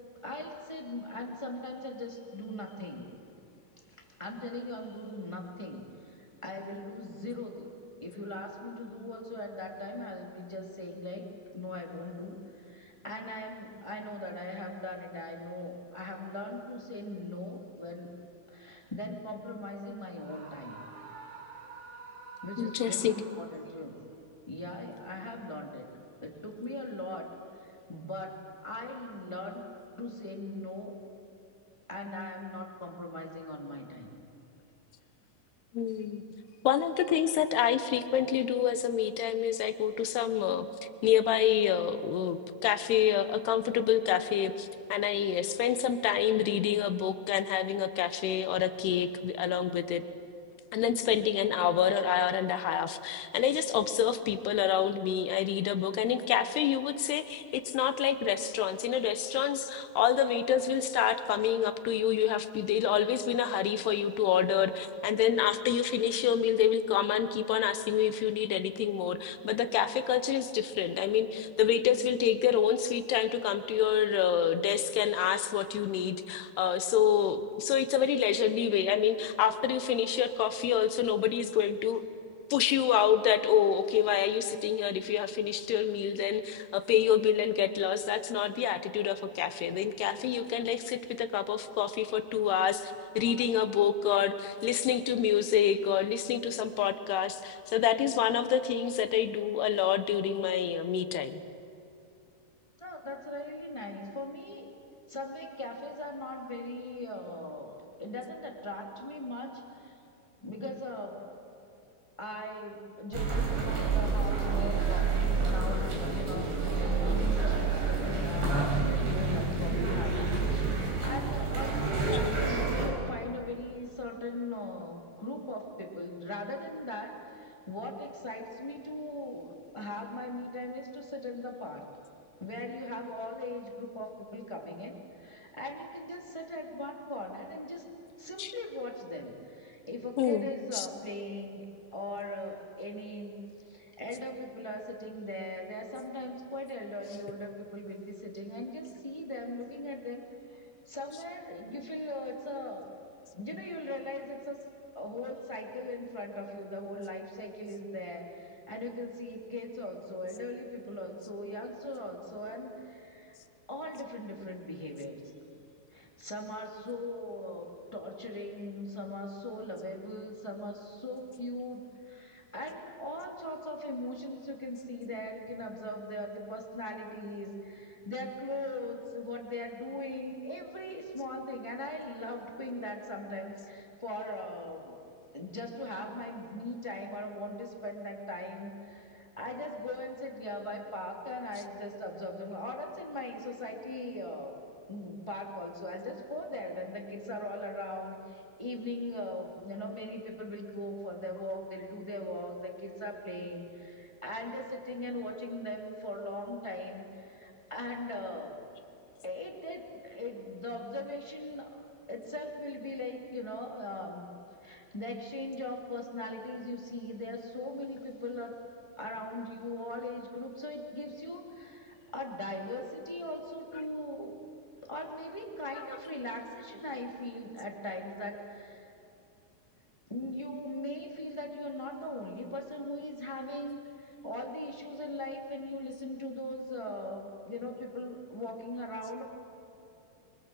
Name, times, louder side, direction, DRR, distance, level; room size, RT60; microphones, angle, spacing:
voice 1, 0.2-3.1 3.9-7.7 8.0-18.1 18.5-20.8 22.4-24.0 24.5-25.9 26.2-27.3 27.5-29.6 30.0-31.0 31.9-34.1 93.2-93.5 102.8-104.7 105.1-107.7 108.0-109.9 110.4-111.2 112.2-131.9 132.4-137.8 138.2-152.8 153.3-154.6 154.9-163.3 163.7-165.2 165.9-184.9 185.3-194.5 194.9-208.6 209.2-211.8 212.1-214.3 214.6-218.6 219.0-224.3 224.8-228.9 230.1-239.2, left 1 dB, 10° left, 0 dB, 2.1 m, -40 dB
Screaming, 20.2-23.9, right 4 dB, 50° right, 2.8 m, -48 dB
voice 2, 22.6-23.1 35.7-36.2 36.6-40.7 41.0-50.0 50.7-82.0 82.5-101.4 138.4-138.5 140.2-140.9, left 10 dB, 80° left, 10 dB, 3.1 m, -27 dB
sound 1, 113.1-122.9, right 4 dB, 75° right, 6.4 m, -29 dB
26.0 x 24.0 x 7.8 m, 2.8 s
omnidirectional pair, 4.7 m